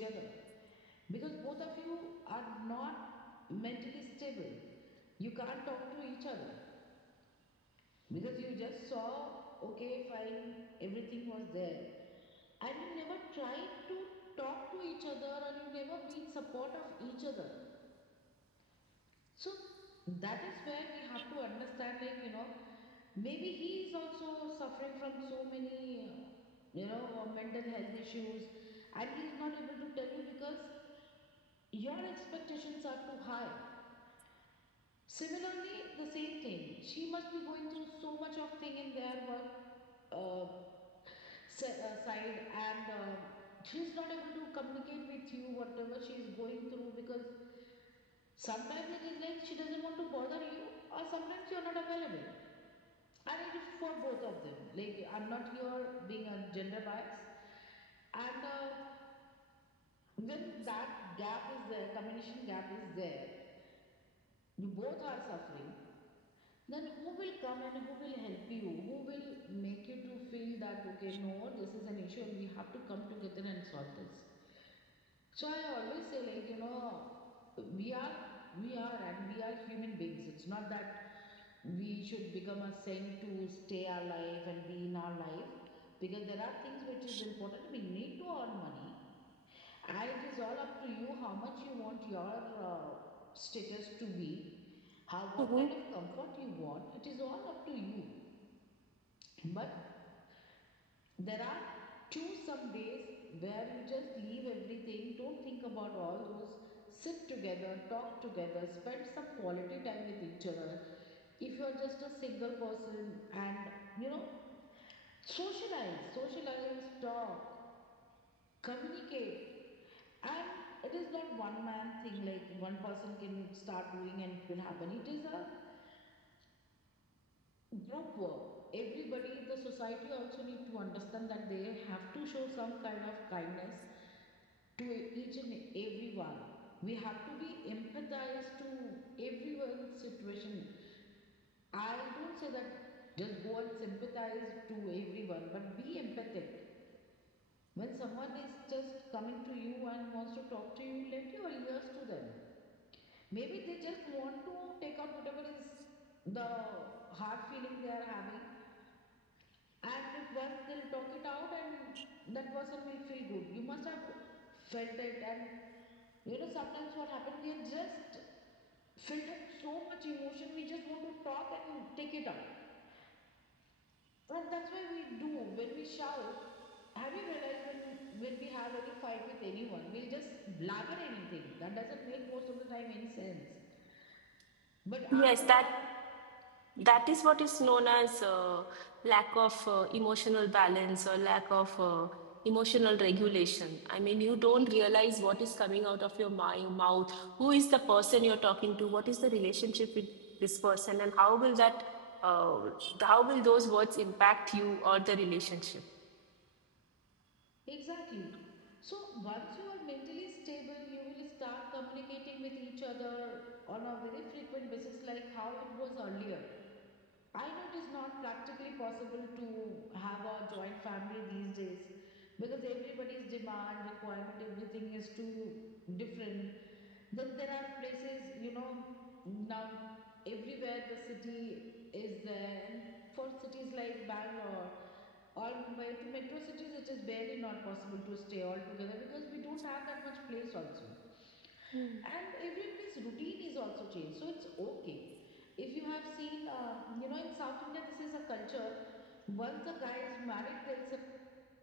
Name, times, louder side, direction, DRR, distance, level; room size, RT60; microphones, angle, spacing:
voice 1, 0.0-3.0 3.5-4.6 4.9-6.6 8.0-9.3 9.6-11.8 12.2-14.1 14.4-17.6 19.4-19.6 20.1-26.3 26.7-30.7 30.9-31.1 31.7-33.6 34.1-34.5 35.1-39.5 40.1-40.6 41.0-43.3 43.6-48.0 48.4-52.3 53.2-58.8 60.1-63.3 63.6-63.7 64.6-65.8 66.4-74.8 75.3-77.1 77.6-88.9 89.5-93.0 93.3-98.1 99.4-99.8 100.3-100.6 101.2-101.7 102.1-114.3 114.7-117.4 118.6-119.4 119.8-126.1 127.7-128.5 128.7-134.3 134.8-136.5 136.8-141.0 141.7-142.7 143.2-146.5 147.8-152.4 152.9-155.7 156.2-158.5 159.8-164.1 164.5-165.6 166.2-168.2 169.0-172.5 172.9-173.1 174.3-176.4 176.9-183.5 183.7-184.3 184.8-185.7 207.7-216.5 217.3-225.6 225.9-228.9 229.2-229.8 230.2-231.6 231.9-232.9 233.1-235.1 235.4-248.9 249.3-251.0, left 1 dB, 25° left, 2 dB, 0.8 m, -45 dB
voice 2, 95.4-95.7 185.1-185.7 186.8-192.1 192.4-200.1 200.4-201.7 202.2-205.8 241.7-242.0, right 7 dB, 65° right, 15 dB, 0.3 m, -30 dB
10.5 x 6.4 x 6.2 m, 2.2 s
head